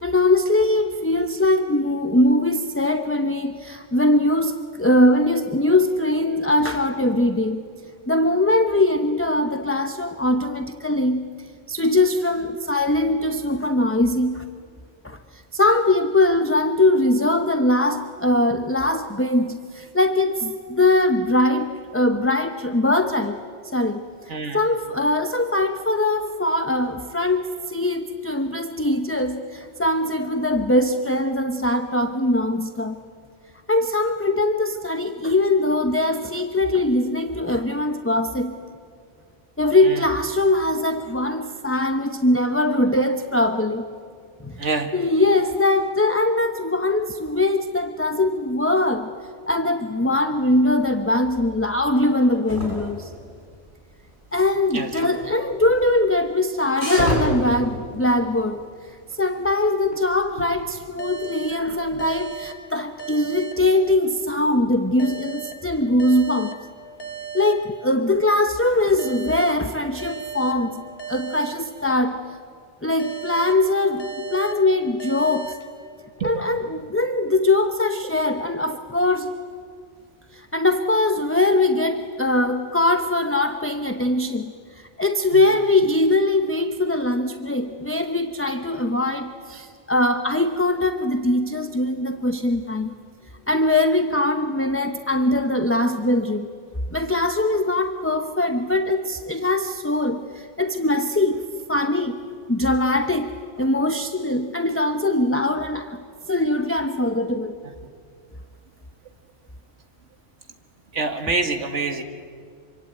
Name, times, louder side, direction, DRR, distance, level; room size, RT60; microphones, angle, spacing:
voice 1, 0.0-7.7 8.1-11.3 11.7-14.4 15.0-23.4 23.7-33.0 33.7-38.6 39.6-43.8 44.4-44.6 44.9-49.1 49.5-53.1 54.3-58.6 59.2-66.5 67.3-70.8 71.1-72.2 72.8-75.6 76.2-79.3 80.3-92.9 93.5-96.5 96.9-102.2 102.5-106.0 106.3-107.5, left 2 dB, 15° left, 7 dB, 0.8 m, -21 dB
voice 2, 24.3-24.6 39.8-40.1 44.6-44.9 54.7-55.2 76.2-76.4 85.3-85.5 107.7-107.9 110.9-112.0, right 3 dB, 90° right, 6 dB, 2.2 m, -26 dB
sound 1, 50.4-62.2, equal, 45° right, 6.2 m, -32 dB
sound 2, 61.0-64.3 65.0-68.3 69.0-72.3 73.0-76.3, right 6 dB, 55° left, 1.7 m, -38 dB
26.0 x 25.0 x 9.2 m, 2.1 s
omnidirectional pair, 1.2 m